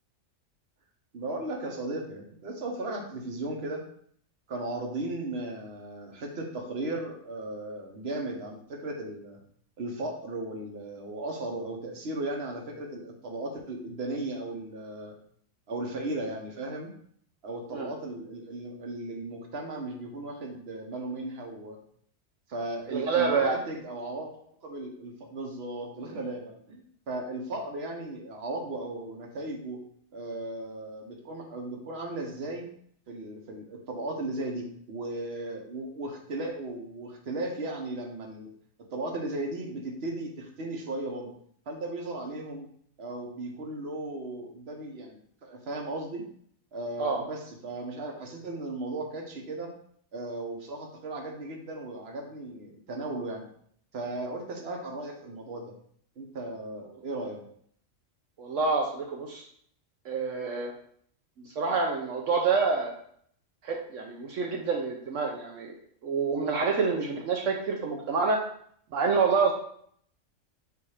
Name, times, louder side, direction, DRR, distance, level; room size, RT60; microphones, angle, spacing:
voice 1, 1.1-3.8 4.5-9.4 9.8-15.1 15.7-16.9 17.4-21.8 22.5-24.3 24.6-29.8 30.1-32.7 33.1-38.5 38.8-41.3 41.7-42.7 43.0-46.3 46.7-49.7 50.1-53.4 53.9-55.8 56.2-57.4, right 2 dB, 55° right, 1 dB, 1.3 m, -36 dB
voice 2, 22.9-23.6 47.0-47.2 58.4-59.4 60.0-60.7 61.4-62.9 63.6-65.7 66.0-68.4 68.9-69.5, right 4 dB, 75° right, 1 dB, 1.1 m, -27 dB
7.0 x 2.7 x 4.9 m, 0.63 s
omnidirectional pair, 1.3 m